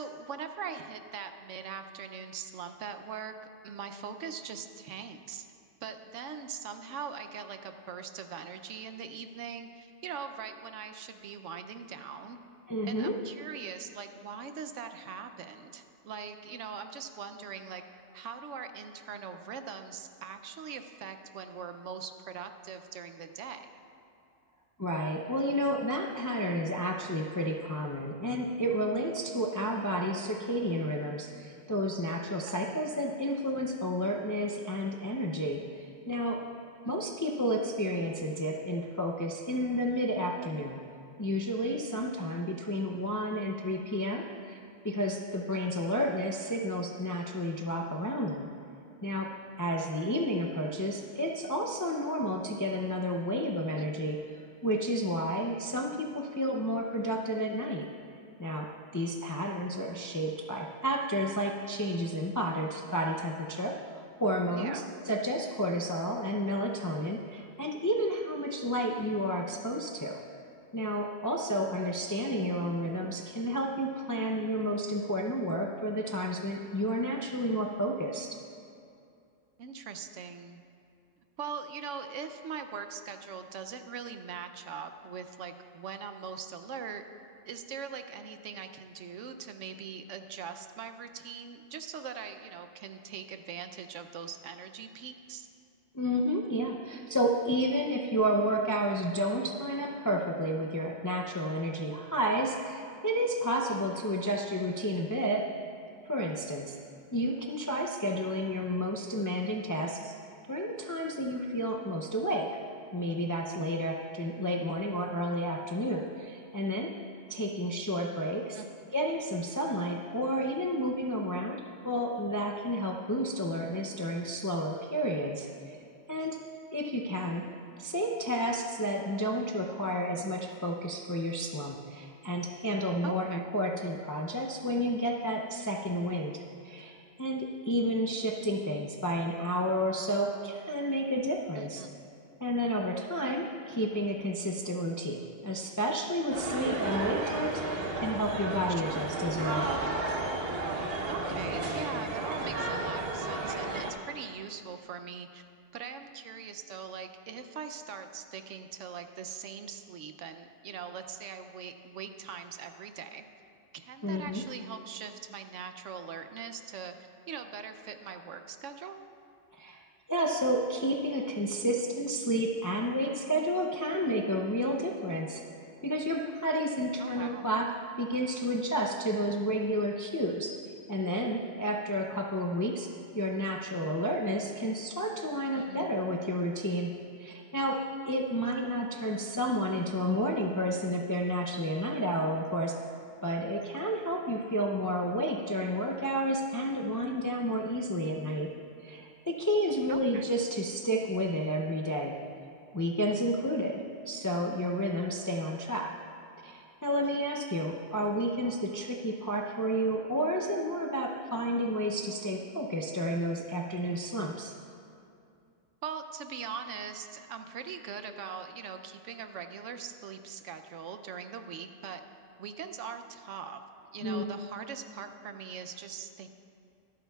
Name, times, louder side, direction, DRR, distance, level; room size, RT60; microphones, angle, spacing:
voice 1, 0.0-3.3 3.6-5.5 5.8-12.4 12.9-17.8 18.1-23.7 32.5-32.6 32.8-33.0 36.8-37.0 45.5-45.6 53.8-53.9 64.5-64.9 79.6-80.6 81.4-87.0 87.4-95.5 103.7-104.0 118.5-118.8 133.0-133.5 141.6-141.9 148.8-149.1 151.1-155.4 155.7-163.3 163.7-169.0 177.0-177.5 185.5-185.9 199.9-200.3 213.9-214.3 215.8-222.0 222.4-223.6 223.9-226.3, right 7 dB, 75° right, 8 dB, 1.0 m, -41 dB
voice 2, 12.7-13.2 24.8-36.4 36.9-40.8 41.2-44.6 44.8-48.5 49.0-49.3 49.6-54.2 54.6-57.9 58.4-70.2 70.7-78.4 95.9-105.5 106.1-106.8 107.1-110.2 110.5-112.6 112.9-117.0 117.3-118.6 118.9-125.8 126.1-127.4 127.8-141.8 142.4-149.7 164.0-164.4 169.5-169.8 170.1-175.4 175.8-177.7 178.0-180.5 180.9-182.9 183.1-192.8 193.2-198.5 198.8-202.2 202.7-205.9 206.4-214.5 224.0-224.2, equal, 30° left, 1 dB, 0.3 m, -31 dB
sound 1, 146.3-153.9, right 2 dB, 55° right, 1.2 m, -33 dB
24.5 x 8.5 x 2.3 m, 2.5 s
omnidirectional pair, 1.3 m